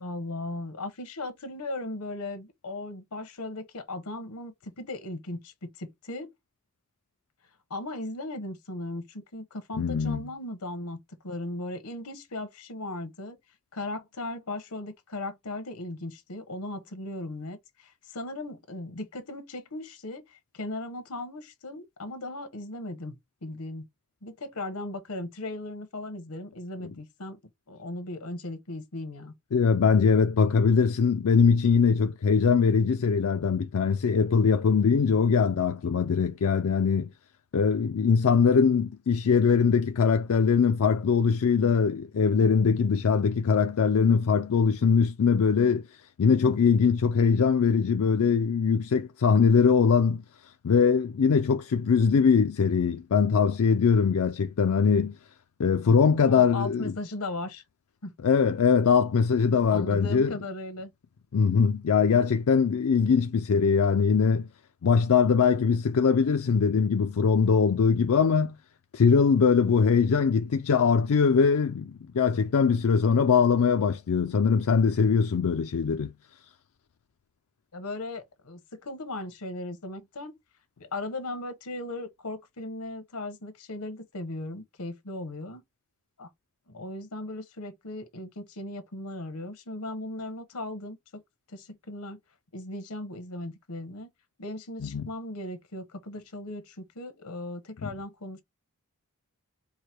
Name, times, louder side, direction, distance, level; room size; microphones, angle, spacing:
voice 1, 0.0-6.3 7.7-13.4 13.7-23.9 24.2-27.4 27.7-29.3 56.3-57.6 58.0-58.1 59.7-60.9 77.7-80.3 80.8-85.6 86.2-86.3 86.7-91.2 91.5-92.2 92.5-94.1 94.4-98.4, left 2 dB, 85° left, 1.1 m, -37 dB
voice 2, 9.8-10.2 29.5-37.1 37.5-45.8 46.2-50.2 50.6-55.1 55.6-56.9 58.2-60.3 61.3-64.5 64.8-68.6 68.9-76.1 94.8-95.1 97.8-97.9, left 6 dB, 65° left, 0.4 m, -22 dB
4.9 x 2.2 x 4.4 m
head